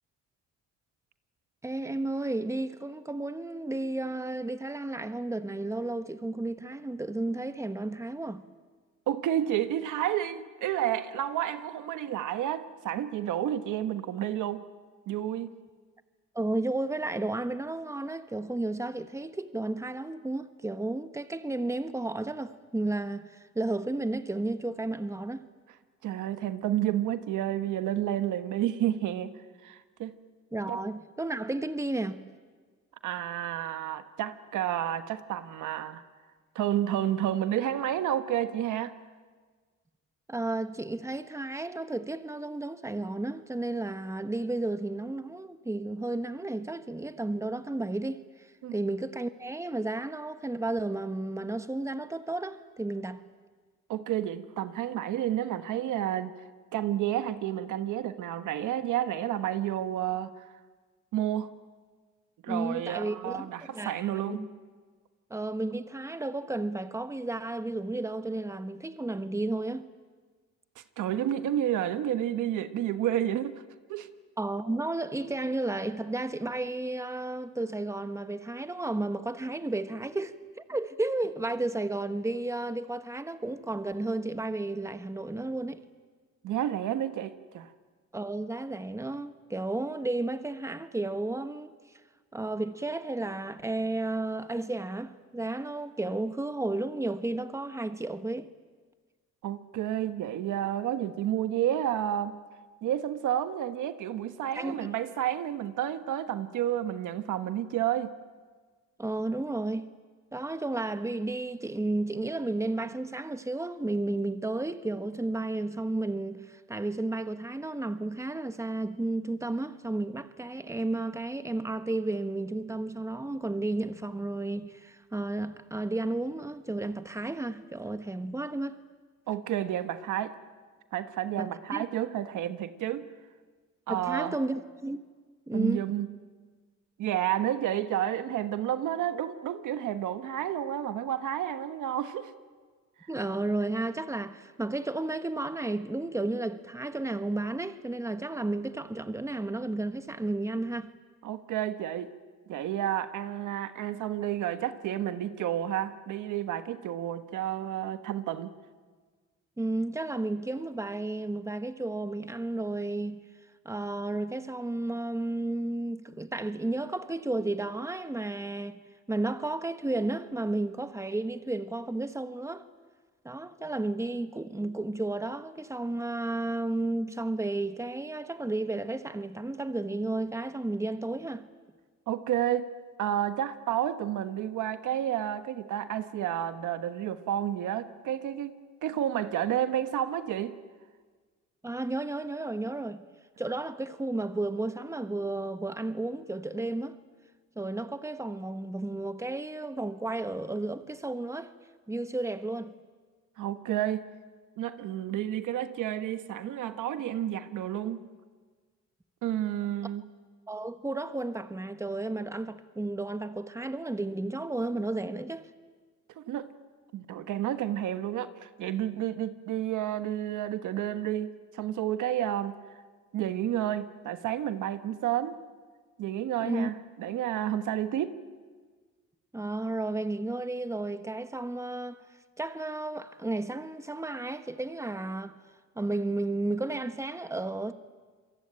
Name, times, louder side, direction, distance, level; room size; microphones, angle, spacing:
voice 1, 1.6-8.4 16.3-25.5 30.5-32.2 40.3-53.2 62.5-64.5 65.3-69.9 74.4-85.8 88.1-91.7 92.3-98.5 104.5-104.7 109.0-109.8 110.3-128.8 131.4-131.8 133.9-135.0 135.5-135.9 143.1-150.9 159.6-163.2 163.6-168.8 169.1-172.7 173.2-181.5 191.6-193.0 193.4-197.0 197.6-201.5 201.9-202.7 210.5-215.5 226.4-226.7 229.3-232.0 232.4-235.4 235.8-237.7, right 2 dB, 10° right, 1.3 m, -33 dB
voice 2, 9.1-14.6 15.1-15.5 26.0-29.3 29.6-30.2 30.7-30.8 33.0-36.0 36.5-38.9 48.6-48.7 53.9-56.3 56.7-60.4 61.1-61.5 62.4-64.4 71.0-73.5 73.9-74.1 86.4-87.7 99.4-102.4 102.8-108.1 129.3-130.3 130.9-133.1 133.9-134.4 135.5-136.1 137.0-142.3 151.2-152.1 152.5-158.5 182.1-182.7 183.0-188.5 188.8-190.5 203.4-204.1 204.6-208.0 209.2-210.0 216.2-216.5 216.9-222.6 223.1-225.4 226.0-228.2, right 11 dB, 80° right, 1.3 m, -30 dB
27.0 x 23.0 x 9.0 m
cardioid pair, 90°, 30 cm